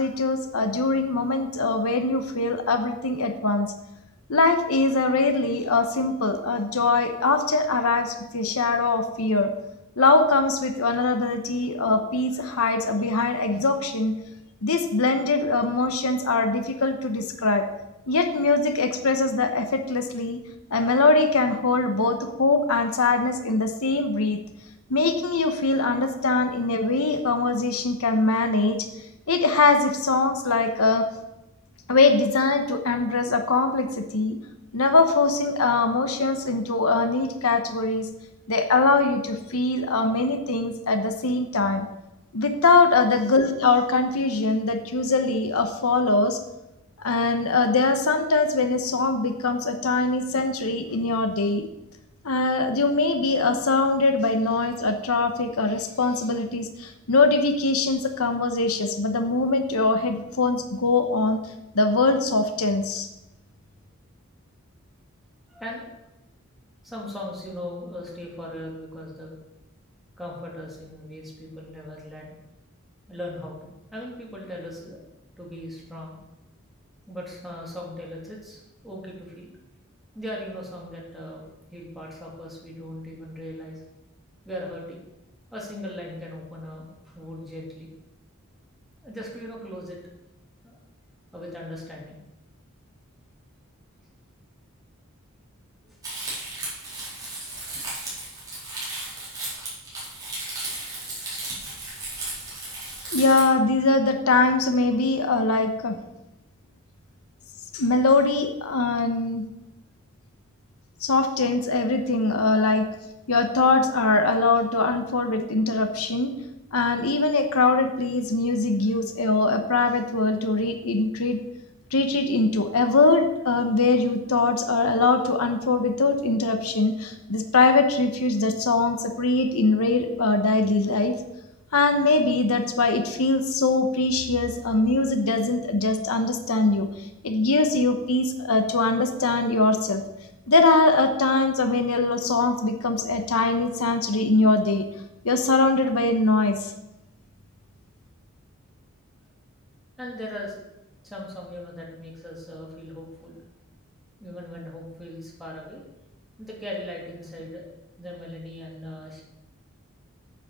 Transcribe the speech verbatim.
It uh, during moments uh, when you feel everything at once. Life is uh, rarely uh, simple. Uh, joy often arrives with a shadow of fear. Love comes with vulnerability. Uh, peace hides behind exhaustion. These blended emotions are difficult to describe. Yet music expresses them effortlessly. A melody can hold both hope and sadness in the same breath, making you feel understand in a way conversation can manage. It has its songs like uh, were designed to embrace a complexity, never forcing uh, emotions into uh, neat categories. They allow you to feel uh, many things at the same time without uh, the guilt or confusion that usually uh, follows. And uh, there are sometimes when a song becomes a tiny sanctuary in your day. Uh, you may be uh, surrounded by noise or traffic or responsibilities, notifications or conversations, but the moment your headphones go on, the world softens. And some songs, you know, uh, stay forever because the comfort us in ways people never learn, learn how to. I mean, people tell us uh, to be strong, but uh, some tell us it's okay to feel. There are, you know, songs that uh, heal parts of us we don't even realize we are hurting. A single line can open a wound gently, just to, you know, close it uh, with understanding. Yeah, these are the times maybe uh, like uh, melody and softens everything, uh, like your thoughts are allowed to unfold with interruption, and even a crowded place music gives a, a private world to read in, treat, retreat into a world uh, where your thoughts are allowed to unfold without interruption. This private refuge that songs create in rare uh, daily life, and maybe that's why it feels so precious. Uh, music doesn't just understand you, it gives you peace uh, to understand yourself. There are uh, times when your songs becomes a tiny sanctuary in your day. You're surrounded by noise. And there are some song, you know, that makes us uh, feel hopeful, even when hope feels far away. They carry light inside the melody and uh,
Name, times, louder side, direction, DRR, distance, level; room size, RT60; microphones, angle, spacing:
voice 1, 0.0-3.7 4.3-9.5 10.0-14.2 14.6-17.7 18.1-20.4 20.7-24.4 24.9-28.9 29.3-31.1 31.9-34.4 34.7-38.1 38.5-41.9 42.3-46.4 47.0-51.7 52.2-61.4 61.7-63.1 103.1-106.0 107.7-109.5 111.0-112.9 113.3-116.3 116.7-121.4 121.9-131.1 131.7-136.9 137.2-140.0 140.5-144.9 145.2-146.7, left 3 dB, 85° left, 7 dB, 1.1 m, -22 dB
voice 2, 65.5-65.9 66.8-69.3 70.2-72.3 73.1-75.0 75.4-76.2 77.1-79.5 80.1-81.4 81.7-83.8 84.4-85.0 85.5-87.9 89.0-90.0 90.6-90.8 91.3-92.2 95.9-96.0 150.0-150.6 151.0-153.4 154.2-155.8 156.4-157.6 158.0-159.2, left 1 dB, ahead, -4 dB, 2.8 m, -38 dB
Crumpling crinkling, 96.0-103.4, right 2 dB, 15° right, 4.4 m, -35 dB
9.1 x 7.8 x 6.9 m, 0.93 s
head